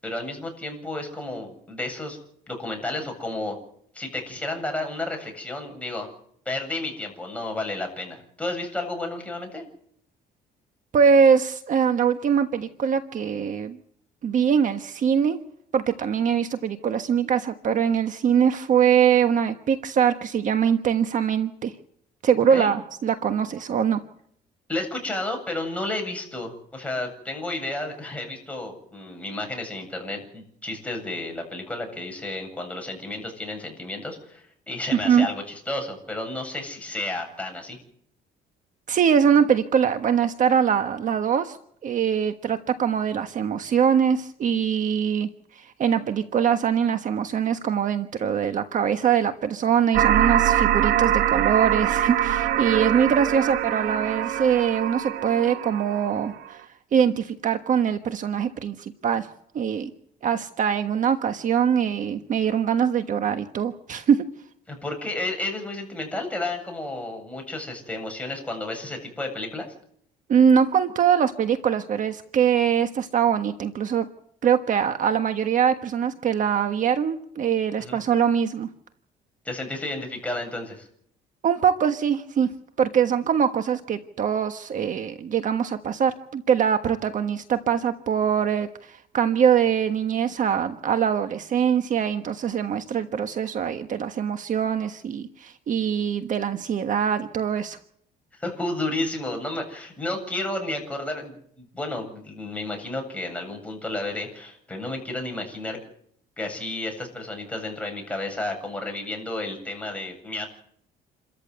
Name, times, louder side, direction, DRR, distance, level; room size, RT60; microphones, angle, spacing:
voice 1, 0.0-2.2 2.5-3.5 3.9-6.1 6.5-9.6 22.5-22.7 24.7-37.8 64.7-69.7 77.8-78.0 79.4-80.9 98.3-105.8 106.4-110.5, left 2 dB, 10° left, 2 dB, 8.0 m, -32 dB
voice 2, 10.9-13.8 14.2-15.4 15.7-21.7 22.2-24.0 34.9-35.3 38.9-41.6 41.8-45.3 45.6-56.6 56.9-59.3 59.5-59.9 60.2-64.2 70.3-74.1 74.4-78.7 81.4-82.5 82.8-97.8, right 7 dB, 50° right, 8 dB, 1.4 m, -23 dB
sound 1, 49.9-56.5, right 11 dB, 75° right, 1.4 m, -23 dB
28.5 x 14.0 x 8.1 m, 0.68 s
cardioid pair, 110°, 17 cm